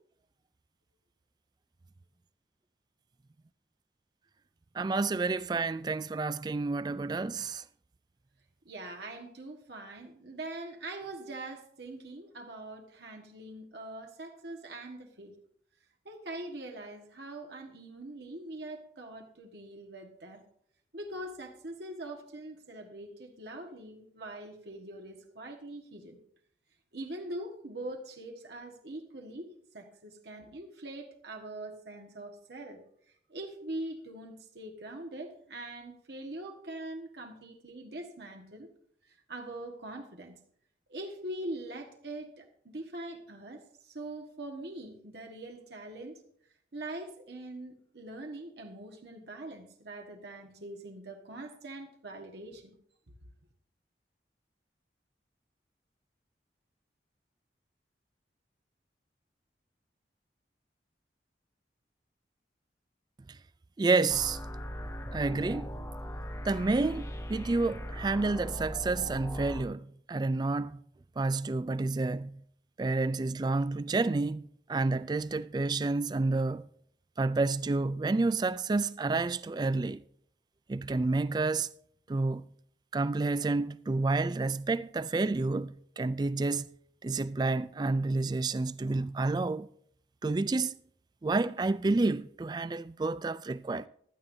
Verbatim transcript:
I'm also very fine. Thanks for asking. What about else? Yeah, I'm too fine. Then I was just thinking about handling uh, success and the failure. Like, I realize how unevenly we are taught to deal with them. Because success is often celebrated loudly while failure is quietly hidden. Even though both shapes us equally, success can inflate our sense of self if we don't stay grounded, and failure can completely dismantle our confidence if we let it define us. So, for me, the real challenge lies in learning emotional balance rather than chasing the constant validation. Yes, I agree. The main with you handle that success and failure are not positive, but is a parents is long to journey and the tested patience and the perspective. When your success arrives too early, it can make us to complacent to while respect the failure can teach us discipline and realizations to will allow to which is why I believe to handle both of required.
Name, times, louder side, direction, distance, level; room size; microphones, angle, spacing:
voice 1, 4.8-7.6 63.8-64.4 65.1-65.8 66.4-70.8 71.2-72.4 72.8-76.6 77.2-80.0 80.7-81.7 82.1-82.4 82.9-86.7 87.0-89.7 90.2-90.8 91.2-93.9, right 3 dB, 25° right, 0.3 m, -29 dB
voice 2, 8.6-15.4 16.0-20.4 20.9-26.2 26.9-32.8 33.3-38.7 39.3-40.3 40.9-46.2 46.7-52.7, right 1 dB, 70° right, 1.4 m, -43 dB
sound 1, 64.1-69.6, equal, 15° left, 0.9 m, -39 dB
15.5 x 12.0 x 2.7 m
head